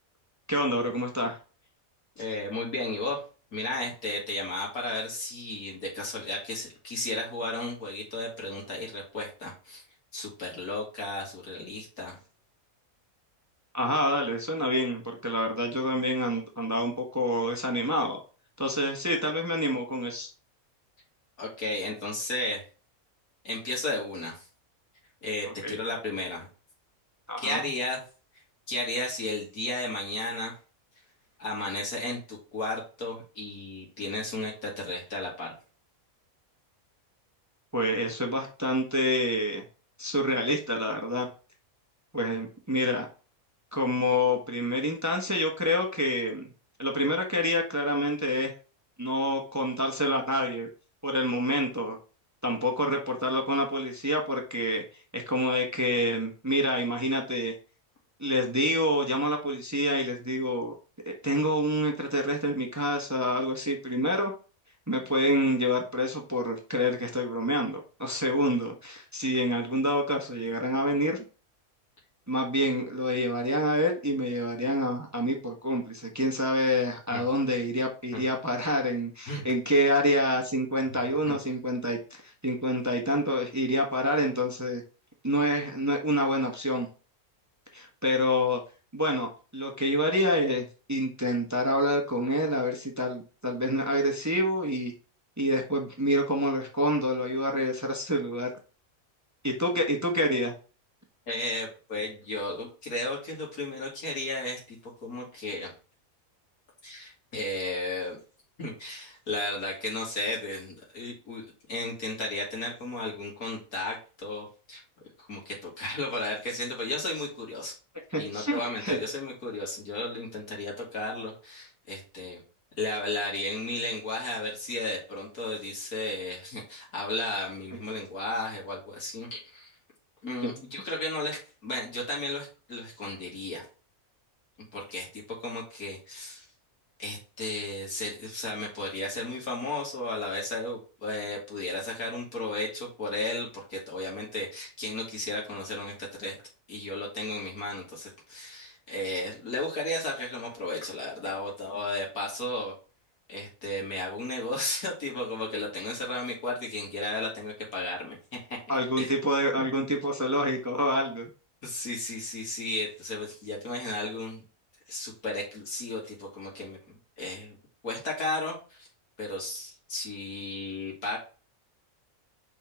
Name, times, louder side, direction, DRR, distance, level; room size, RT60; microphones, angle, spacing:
voice 1, 0.5-1.4 13.7-18.2 18.6-20.3 25.4-25.7 27.3-27.6 37.7-39.6 40.0-41.3 42.1-43.1 43.7-46.5 46.8-48.5 49.0-50.7 51.0-52.0 52.4-54.8 55.1-57.5 58.2-60.7 61.1-64.3 64.9-71.2 72.3-84.8 85.2-86.9 87.7-88.6 88.9-94.9 95.4-98.5 99.4-100.5 118.1-119.0 130.4-130.6 158.7-161.3, equal, 15° right, 2 dB, 0.9 m, -27 dB
voice 2, 2.2-3.2 3.5-9.8 10.1-12.2 21.4-22.6 23.4-24.5 25.2-26.5 27.4-28.0 28.7-30.5 31.4-35.5 77.1-77.2 78.1-78.2 79.3-79.4 81.2-81.4 101.3-105.7 106.8-108.2 108.6-114.8 115.2-117.7 118.1-122.4 122.8-129.7 130.2-133.6 134.7-136.5 137.0-145.9 146.2-146.3 146.7-152.7 153.3-158.6 159.0-159.1 159.6-159.7 161.6-164.4 164.9-167.6 167.8-168.9 169.2-171.2, left 2 dB, 90° left, -3 dB, 3.1 m, -34 dB
5.3 x 3.7 x 5.7 m, 0.36 s
omnidirectional pair, 1.5 m